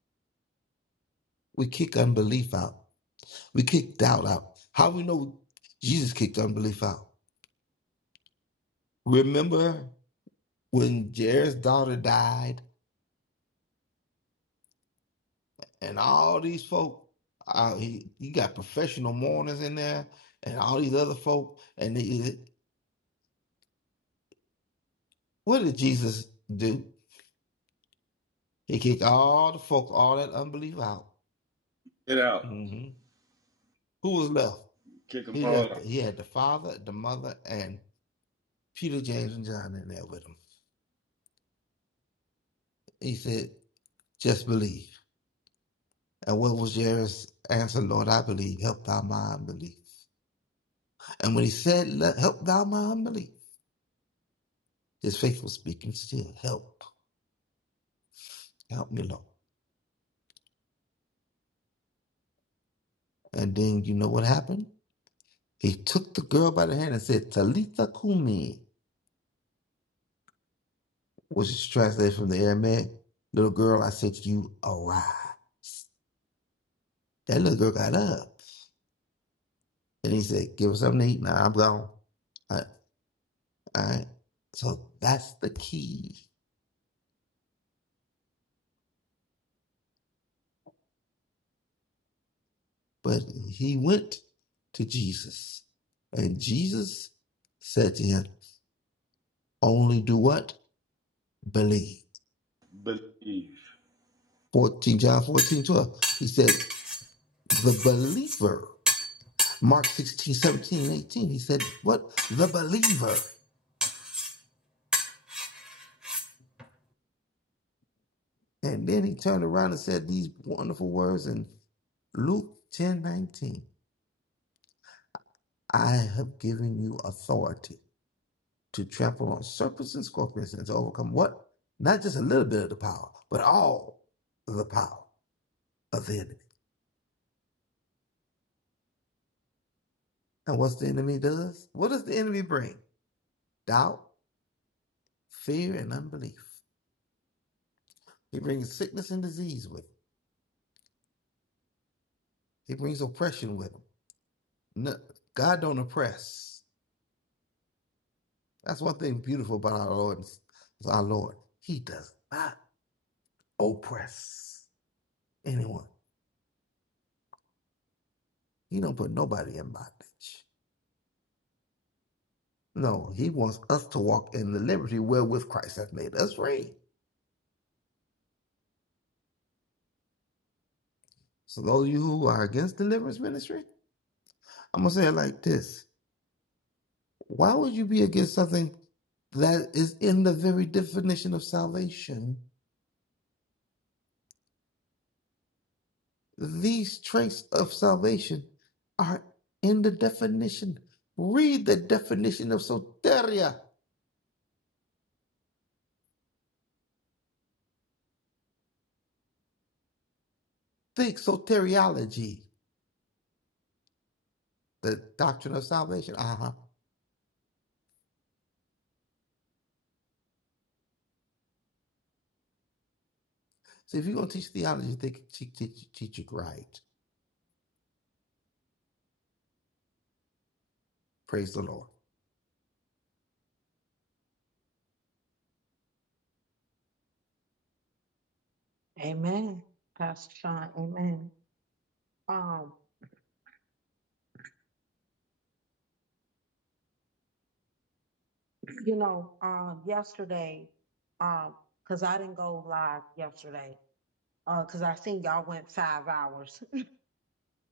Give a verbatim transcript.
We kick unbelief out. We kick doubt out. How we know Jesus kicked unbelief out? Remember when Jairus' daughter died, and all these folk, uh, he, you got professional mourners in there, and all these other folk, and they, what did Jesus do? He kicked all the folk, all that unbelief out. Get out. Mm-hmm. Who was left? Kick them he, had, he had the Father, the Mother, and Peter, James, and John in there with him. He said, just believe. And what was Jairus' answer? Lord, I believe. Help thou my unbelief. And when he said, help thou my unbelief, his faith was speaking still. Help. Help me, Lord. And then you know what happened? He took the girl by the hand and said, Talitha Kumi, which is translated from the Aramaic, little girl, I said to you, arise. That little girl got up. And he said, give her something to eat. Now I'm gone. All right. All right. So that's the key. But he went to Jesus, and Jesus said to him, only do what? Believe. Believe. fourteen, John fourteen, twelve. He said, the believer. Mark sixteen, seventeen, eighteen. He said, what? The believer. And then he turned around and said these wonderful words in Luke ten, nineteen. I have given you authority to trample on serpents and scorpions and to overcome what? Not just a little bit of the power, but all of the power of the enemy. And what's the enemy does? What does the enemy bring? Doubt, fear, and unbelief. He brings sickness and disease with him. He brings oppression with him. No, God don't oppress. That's one thing beautiful about our Lord. Our Lord, he does not oppress anyone. He don't put nobody in bondage. No, he wants us to walk in the liberty wherewith Christ has made us free. So those of you who are against deliverance ministry, I'm going to say it like this. Why would you be against something that is in the very definition of salvation? These traits of salvation are in the definition. Read the definition of soteria. Think soteriology. The doctrine of salvation. Uh-huh. So if you're going to teach theology, think, teach, teach, teach it right. Praise the Lord. Amen. Pastor Sean, amen. Um, you know, um, yesterday, um, because I didn't go live yesterday, because uh, I think y'all went five hours.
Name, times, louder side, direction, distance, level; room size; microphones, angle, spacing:
voice 1, 1.6-2.7 3.3-4.4 4.7-5.3 5.8-7.0 9.1-9.9 10.7-12.5 15.8-16.9 17.5-20.1 20.4-21.5 21.8-22.4 25.5-26.8 28.7-31.0 32.4-32.9 34.0-34.6 35.3-37.8 38.8-40.3 43.0-43.5 44.2-44.9 46.3-49.7 51.0-53.3 55.0-56.9 58.2-59.2 63.3-64.7 65.6-68.6 71.3-72.9 73.3-75.3 75.6-75.8 77.3-78.6 80.0-81.9 82.5-82.7 83.7-84.0 84.5-86.1 93.0-94.2 94.7-95.6 96.1-97.1 97.6-98.2 99.6-100.4 101.5-102.0 104.5-105.9 106.2-106.6 107.5-108.7 109.4-113.3 118.6-121.5 122.1-122.5 122.7-123.6 124.9-125.0 125.7-127.5 128.7-131.3 131.8-133.9 134.5-135.0 135.9-136.3 140.5-142.8 143.7-144.0 145.4-146.3 148.3-149.8 152.7-153.7 154.8-155.0 155.4-156.6 158.7-160.2 160.8-161.3 161.7-162.1 162.3-162.5 163.6-164.5 165.4-165.8 168.7-169.9 170.2-170.4 172.8-176.7 181.5-183.6 184.5-185.8 187.3-188.7 189.3-192.4 196.4-198.5 199.0-199.2 199.6-200.8 201.2-203.6 211.0-212.4 214.8-216.5 223.9-225.7 226.0-226.6 231.3-231.8, left 3 dB, 55° left, 0.7 m, -27 dB
voice 2, 32.1-32.5 35.1-35.8 102.7-103.7, right 1 dB, 20° right, 1.8 m, -30 dB
sound 1, 105.4-105.7 106.0-107.0 107.5-108.4 108.9-109.1 109.4-110.0 110.4-110.9 111.6-111.8 112.2-112.5 112.8-113.3 113.8-114.3 114.9-116.3 116.6-116.7, left 1 dB, 5° right, 2.5 m, -29 dB
voice 3, 239.0-239.6 240.0-241.3 242.3-242.7 248.7-250.7 251.2-251.5 251.9-253.7 254.5-256.9, right 4 dB, 55° right, 0.8 m, -32 dB
28.0 x 10.5 x 4.2 m
head